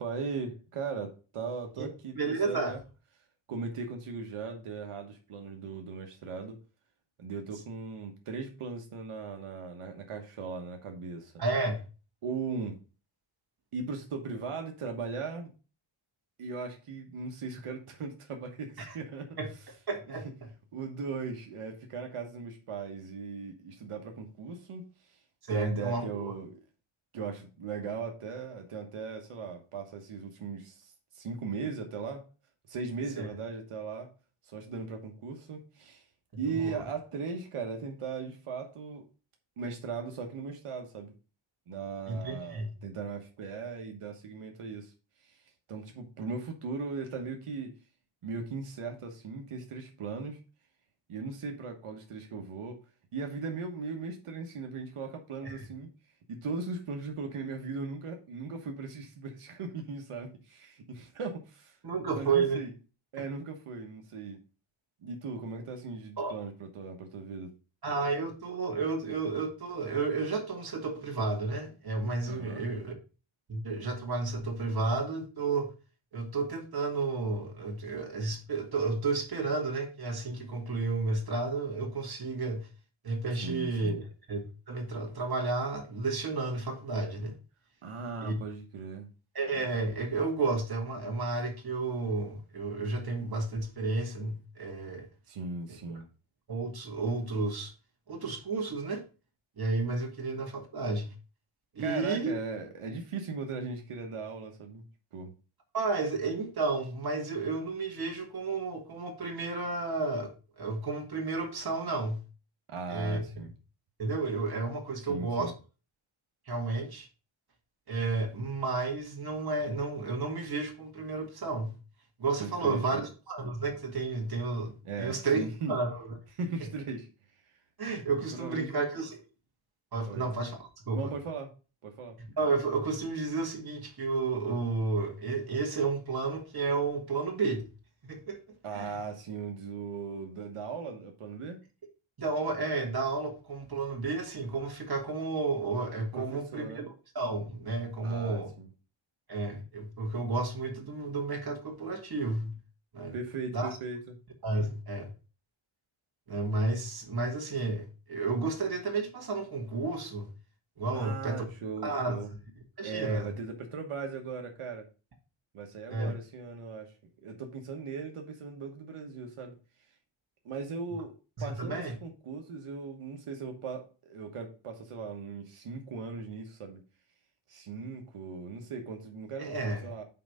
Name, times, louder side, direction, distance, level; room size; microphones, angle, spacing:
voice 1, 0.0-2.8 3.5-6.6 7.2-11.3 12.2-12.8 13.7-15.5 16.4-19.4 20.1-20.2 20.7-25.2 25.5-26.6 27.1-32.2 32.7-34.1 34.4-36.0 36.4-39.0 39.6-41.1 41.7-44.9 45.2-45.4 45.7-47.7 48.2-50.4 51.1-52.8 53.1-55.9 56.3-61.8 62.1-62.7 63.1-64.4 65.0-67.5 72.3-72.6 83.3-84.0 87.8-89.1 95.3-96.0 101.8-104.8 105.1-105.3 112.7-113.5 115.1-115.5 122.4-123.0 124.8-125.8 126.3-127.1 128.3-128.9 130.0-130.3 130.9-131.5 131.8-132.1 138.6-141.6 146.1-146.9 148.0-148.7 153.1-154.0 160.9-162.3 162.8-164.9 165.5-166.9 167.2-169.5 170.4-171.1 171.4-176.8 177.5-179.5 179.8-180.1, right 4 dB, 85° right, 1.2 m, -38 dB
voice 2, 2.2-2.8 11.4-11.9 18.8-19.0 19.4-19.5 19.9-20.3 25.4-26.3 33.2-33.3 36.3-36.8 42.1-42.7 55.4-55.6 61.8-62.6 66.2-66.4 67.8-72.9 73.5-75.7 76.1-82.7 83.0-87.3 88.2-88.4 89.3-95.1 95.7-95.8 96.5-97.7 98.1-99.0 99.6-101.1 101.8-102.4 105.7-112.2 112.9-113.2 114.0-115.5 116.5-117.1 117.9-121.8 122.2-123.0 123.3-124.7 125.0-126.1 127.8-129.2 129.9-131.1 132.2-137.7 138.0-138.4 138.7-139.0 142.2-146.8 147.2-148.5 149.3-152.6 152.9-153.1 153.5-153.8 154.4-155.1 156.3-160.3 160.8-161.4 161.8-162.2 162.8-163.3 165.9-166.1 171.4-171.9 179.4-179.9, right 3 dB, 45° right, 1.9 m, -32 dB
5.9 x 4.7 x 5.4 m
wide cardioid pair, 135°, 50 cm